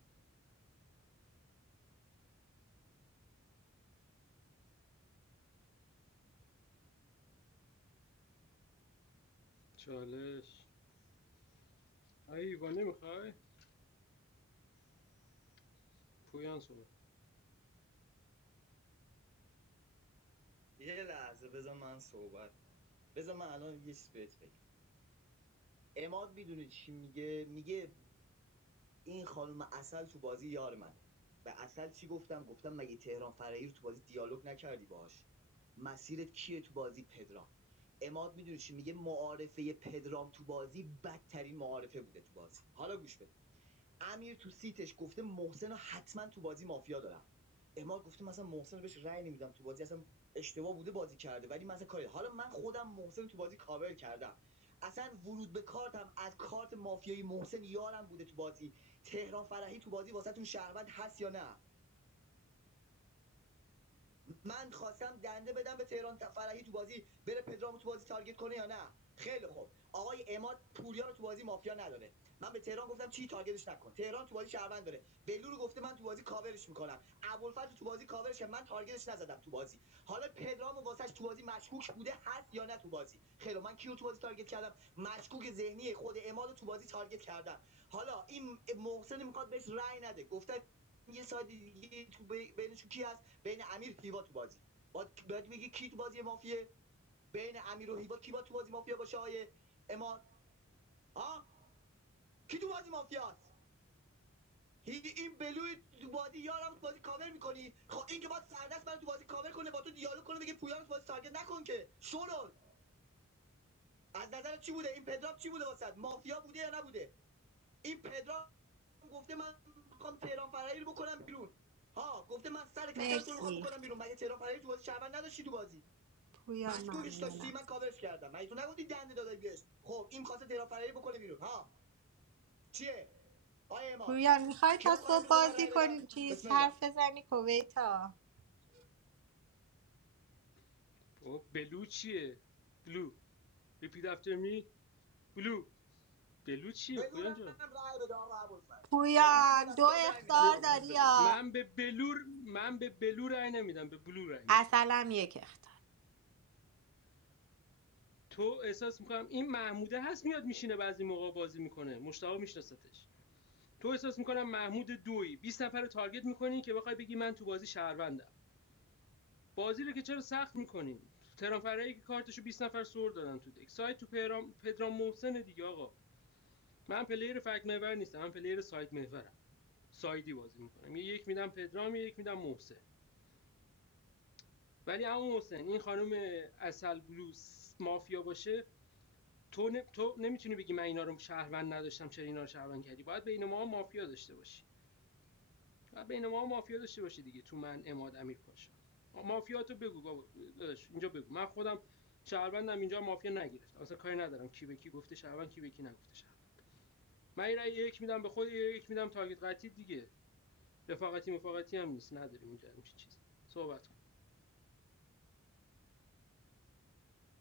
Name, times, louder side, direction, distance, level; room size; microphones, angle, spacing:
voice 1, 9.8-10.6 12.3-13.3 16.3-16.8 141.2-142.4 142.9-143.1 143.9-144.6 145.4-145.6 146.5-147.5 150.4-150.6 151.2-154.6 158.3-163.0 163.8-168.3 169.6-171.0 171.4-175.9 176.9-179.3 179.9-182.8 184.9-188.6 189.5-194.6 195.9-198.7 199.1-201.8 202.3-206.0 207.4-210.0 210.9-212.8 213.6-213.8, left 4 dB, 50° left, 0.4 m, -40 dB
voice 2, 20.8-22.5 23.1-24.3 26.0-28.1 29.1-31.0 31.4-35.2 35.8-37.5 38.0-43.2 44.0-47.2 47.8-50.0 50.3-54.3 54.6-61.6 64.3-68.9 69.2-69.7 69.9-72.1 72.4-90.6 91.1-94.6 94.9-96.7 97.3-99.5 99.9-100.4 101.2-101.7 102.5-103.6 104.8-112.7 114.1-117.1 117.8-118.5 119.0-119.5 119.9-121.5 121.9-125.8 126.6-131.7 132.7-133.4 133.7-134.3 134.8-136.0 136.3-136.7 138.7-138.8 146.9-148.8 149.2-151.2, right 2 dB, 30° right, 0.6 m, -45 dB
voice 3, 123.0-123.6 126.5-127.3 134.1-138.1 148.9-151.4 154.5-155.5, right 9 dB, 85° right, 0.3 m, -30 dB
3.7 x 2.7 x 4.2 m
head